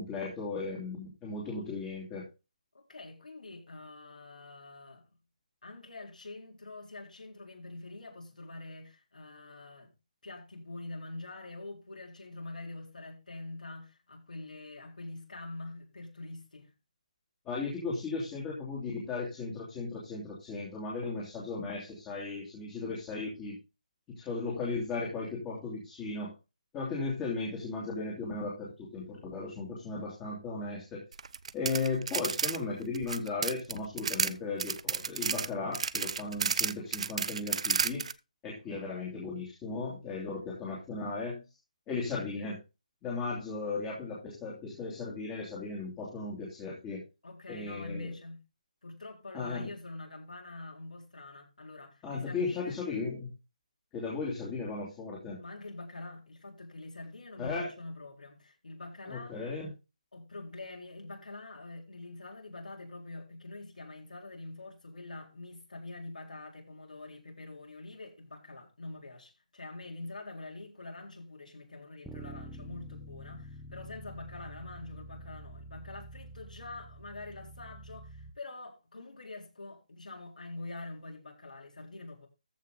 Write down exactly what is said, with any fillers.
completo e, mhmm, e molto nutriente. Okay, quindi, uhm, anche al centro sia al centro che in periferia posso trovare, uhm, piatti buoni da mangiare, oppure al centro magari devo stare attenta a quelle a quegli scam per turisti? Ma io ti consiglio sempre proprio di evitare centro, centro, centro, centro. Mandami un messaggio a me se sai se mi dici dove sei io ti ti so localizzare qualche posto vicino. Però tendenzialmente si mangia bene più o meno dappertutto in Portogallo, son persone abbastanza oneste. E poi secondo me che devi mangiare sono assolutamente due cose: il baccalà, che lo fanno in centocinquantamila siti, e qui è veramente buonissimo, è il loro piatto nazionale, e le sardine. Da maggio riapre la pesca pesca alle sardine, le sardine non possono non piacerti. Okay, no, E invece. Purtroppo allora io ah, sono una campana un po' strana. Allora, le ah, perché infatti so sardine che che da voi le sardine vanno ma forte. anche il baccalà, il fatto è che le sardine non mi Eh, piacciono proprio. Il baccalà okay. ho problemi. Il baccalà eh, nell'insalata di patate proprio, perché noi si chiama insalata di rinforzo, quella mista piena di patate, pomodori, peperoni, olive, il baccalà non mi piace. Cioè a me l'insalata quella lì con l'arancio pure ci mettiamo noi dentro l'arancio, molto buona, però senza baccalà me la mangio, col baccalà no. Il baccalà fritto già magari l'assaggio, però comunque riesco, diciamo, a ingoiare un po' di baccalà, le sardine proprio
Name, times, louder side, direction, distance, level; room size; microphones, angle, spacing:
voice 1, 0.0-2.3 17.4-23.6 24.1-26.3 26.7-31.1 31.5-38.1 38.4-41.4 41.9-42.6 43.0-47.0 47.5-48.1 49.3-49.7 52.0-53.3 53.9-55.4 57.4-57.7 59.1-59.7, left 3 dB, 15° left, 2.8 m, -36 dB
voice 2, 2.7-5.1 5.6-9.9 10.2-16.7 47.2-48.4 48.8-52.8 55.4-59.4 60.1-82.3, left 2 dB, 85° left, 3.9 m, -45 dB
sound 1, 31.1-32.6 32.8-34.3 34.6-38.1, right 6 dB, 55° right, 0.7 m, -31 dB
Bass guitar, 72.1-78.3, right 1 dB, ahead, 1.0 m, -47 dB
14.5 x 5.8 x 3.9 m
hypercardioid pair, 165°, 4 cm